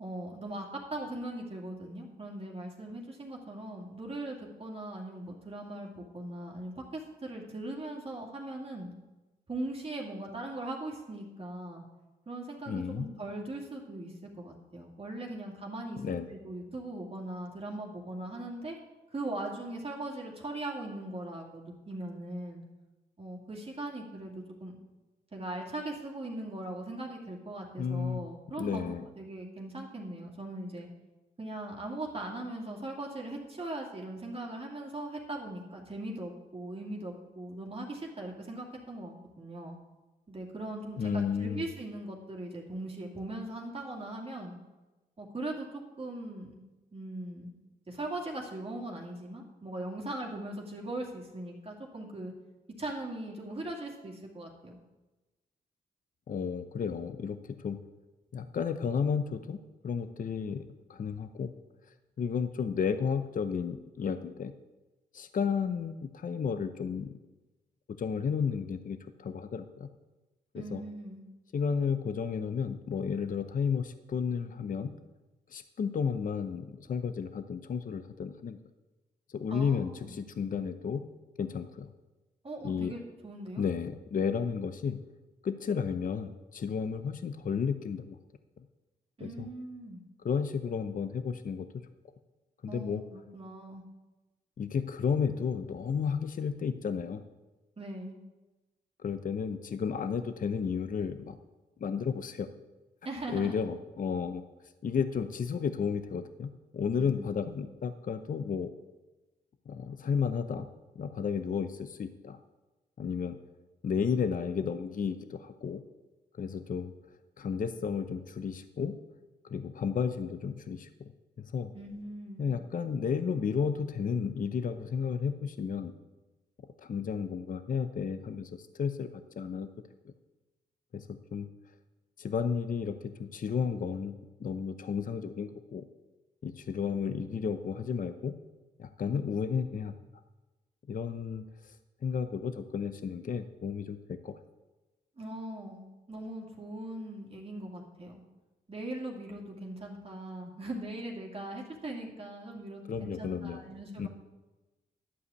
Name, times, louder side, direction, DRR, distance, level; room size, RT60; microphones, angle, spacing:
voice 1, 0.0-8.9 9.5-11.8 12.3-18.8 19.1-22.6 23.2-24.8 25.3-30.9 31.4-39.8 40.3-44.6 45.2-46.6 46.9-47.5 47.9-52.3 52.8-54.8 70.5-71.2 79.5-80.1 82.4-83.7 89.2-90.0 92.7-93.8 97.8-98.2 103.0-103.7 107.0-107.1 107.5-107.6 121.7-122.5 145.2-148.2 148.7-154.1, right 1 dB, 35° right, -1 dB, 2.3 m, -40 dB
voice 2, 12.7-13.0 16.0-16.3 27.8-28.3 28.6-29.1 41.0-41.7 56.3-57.8 58.3-59.6 59.8-61.5 62.2-64.5 65.1-67.1 68.0-69.9 70.5-70.8 71.5-74.9 75.5-78.6 79.3-81.0 81.4-81.9 82.6-82.9 83.6-85.1 85.4-88.2 89.2-89.5 90.2-91.7 92.6-93.0 94.6-97.2 99.0-101.4 101.8-102.5 103.3-104.4 104.8-108.7 109.7-110.7 111.0-112.4 113.0-113.4 113.8-115.8 116.4-116.9 117.4-119.0 119.5-121.1 121.4-121.7 122.4-125.9 126.8-129.7 130.0-130.1 130.9-131.5 132.2-135.9 136.4-138.3 138.8-139.9 140.9-141.7 142.0-144.3 152.9-153.6 154.0-154.1, left 6 dB, 55° left, 10 dB, 0.7 m, -32 dB
11.0 x 4.9 x 8.2 m, 1.1 s
cardioid pair, 65°, 17 cm